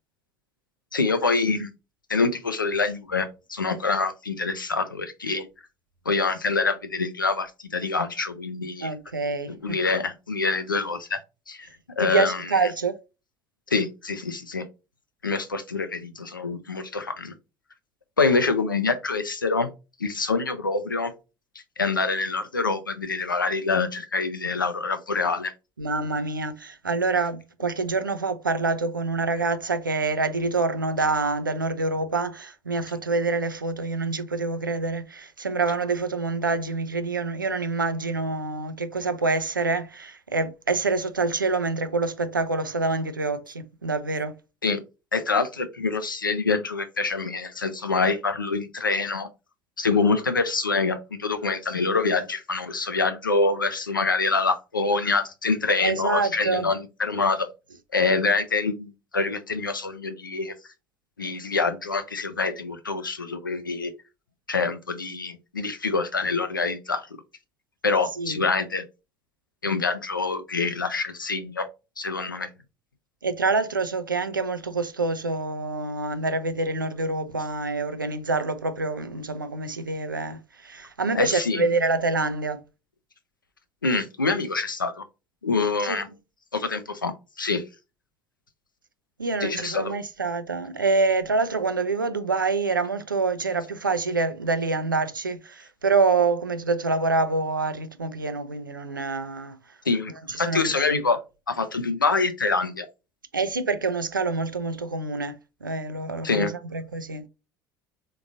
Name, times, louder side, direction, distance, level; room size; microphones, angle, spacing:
voice 1, 0.9-1.7 2.1-5.4 6.1-8.9 9.5-11.2 11.5-12.7 13.7-14.6 15.2-17.3 18.2-19.7 20.0-21.1 21.8-25.5 44.6-44.8 45.1-49.3 49.8-57.5 57.9-60.5 61.2-63.9 64.5-67.1 67.8-68.8 69.6-71.7 72.0-72.5 81.1-81.6 83.8-85.0 85.4-86.1 86.5-87.6 89.4-89.9 99.9-101.2 101.5-102.9 106.2-106.5, left 4 dB, 85° left, 0.5 m, -25 dB
voice 2, 8.8-9.8 12.0-13.0 25.8-44.3 55.8-56.7 68.2-68.4 73.2-82.6 85.8-86.0 89.2-99.6 100.3-100.9 103.3-107.3, right 3 dB, 85° right, 0.4 m, -26 dB
3.8 x 3.7 x 2.4 m
figure-of-eight pair, 65°, 11 cm